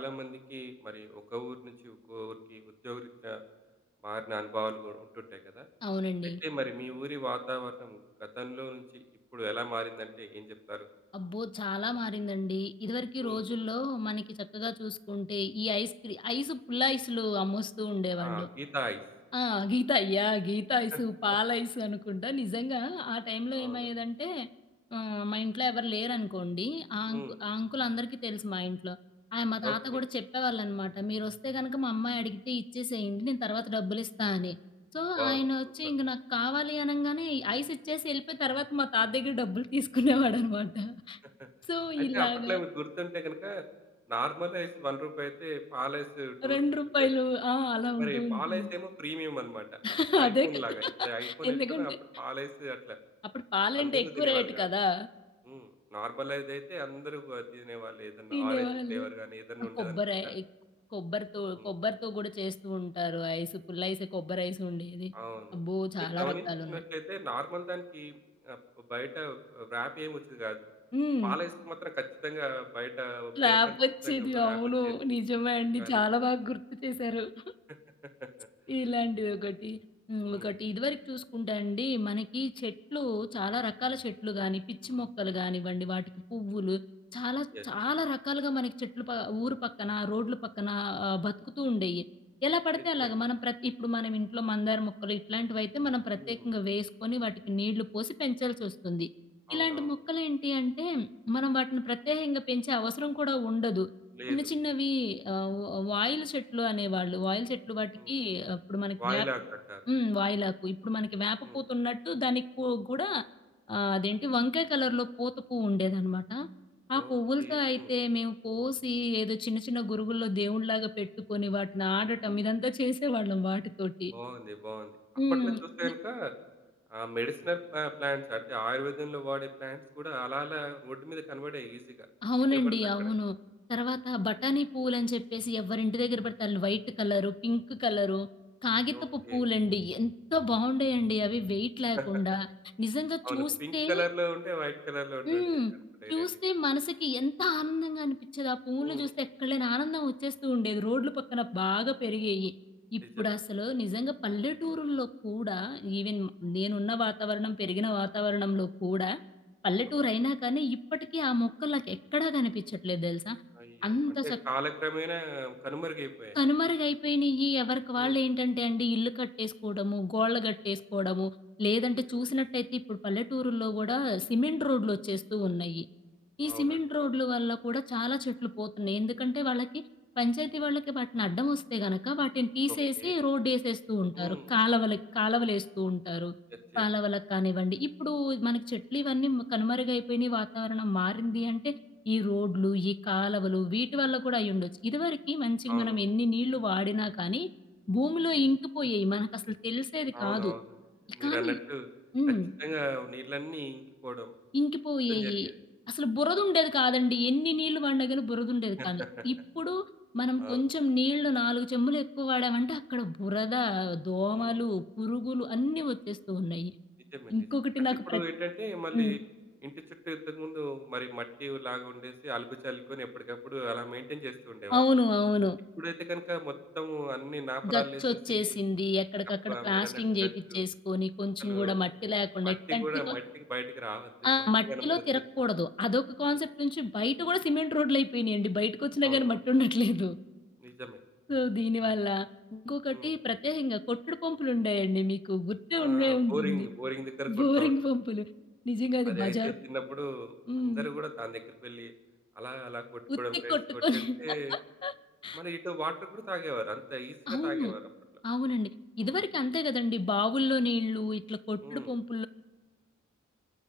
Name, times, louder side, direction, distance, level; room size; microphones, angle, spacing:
voice 1, 0.0-3.4 4.0-5.7 6.4-9.0 9.3-10.9 13.2-13.4 18.2-19.0 20.9-21.0 23.5-23.9 27.1-27.3 29.6-30.0 35.2-35.4 35.8-35.9 41.4-41.5 42.0-43.6 44.1-46.6 47.0-47.1 48.0-49.8 50.2-53.0 53.8-54.7 55.4-60.0 60.2-60.3 61.5-61.7 65.1-65.6 66.0-68.2 68.4-68.6 68.9-70.6 71.2-73.7 74.0-74.6 74.8-74.9 75.7-76.1 78.4-78.5 80.2-80.5 87.5-87.6 92.7-93.1 96.1-96.5 99.5-99.9 104.2-104.4 108.0-108.1 109.0-109.4 109.7-109.8 111.4-111.6 116.9-117.9 122.3-122.4 124.1-124.9 125.3-125.5 125.8-126.3 126.9-132.1 132.5-132.7 138.9-139.4 142.0-142.1 143.2-145.6 146.0-146.3 148.8-149.1 153.0-153.3 163.6-166.4 168.0-168.2 176.4-177.1 182.7-183.1 184.1-184.5 186.7-186.8 195.7-196.0 200.1-200.6 201.1-201.9 202.6-204.3 205.1-205.6 208.8-209.1 210.4-210.6 214.3-214.7 217.1-217.3 218.1-219.2 219.6-224.8 225.8-228.6 229.5-230.6 231.4-231.7 232.4-234.9 239.0-239.4 240.6-241.0 242.9-243.1 245.7-247.7 249.0-251.9 252.4-254.6 255.3-257.8 259.0-259.2 261.6-261.9, right 1 dB, 10° right, 1.0 m, -37 dB
voice 2, 5.8-6.4 11.1-18.5 19.3-24.5 24.9-29.0 29.3-34.6 34.9-41.2 41.7-42.6 46.4-48.7 49.8-52.0 53.3-55.1 58.3-59.1 59.6-60.4 60.9-65.1 65.5-66.8 70.9-71.4 73.4-77.3 78.7-79.8 80.1-86.0 86.3-86.8 87.1-92.1 92.4-99.1 99.5-103.9 104.3-109.2 109.9-113.3 113.7-116.5 116.9-124.1 125.2-125.6 132.2-133.4 133.7-138.3 138.6-142.5 142.8-144.0 145.3-145.7 146.1-152.5 152.9-159.2 159.6-163.4 163.8-164.4 166.4-171.3 171.6-175.9 176.4-179.8 180.2-186.3 186.8-191.8 192.1-197.5 197.9-200.5 201.2-201.6 202.1-202.5 204.5-205.5 205.9-209.9 210.1-216.7 217.3-218.2 218.9-219.2 224.7-225.6 227.6-233.2 234.2-240.2 241.3-246.7 247.3-248.3 248.7-249.5 250.5-250.9 253.1-254.9 255.2-255.4 257.3-257.7 258.2-258.7 259.0-262.3, left 3 dB, 25° left, 0.4 m, -30 dB
25.5 x 10.5 x 5.4 m
head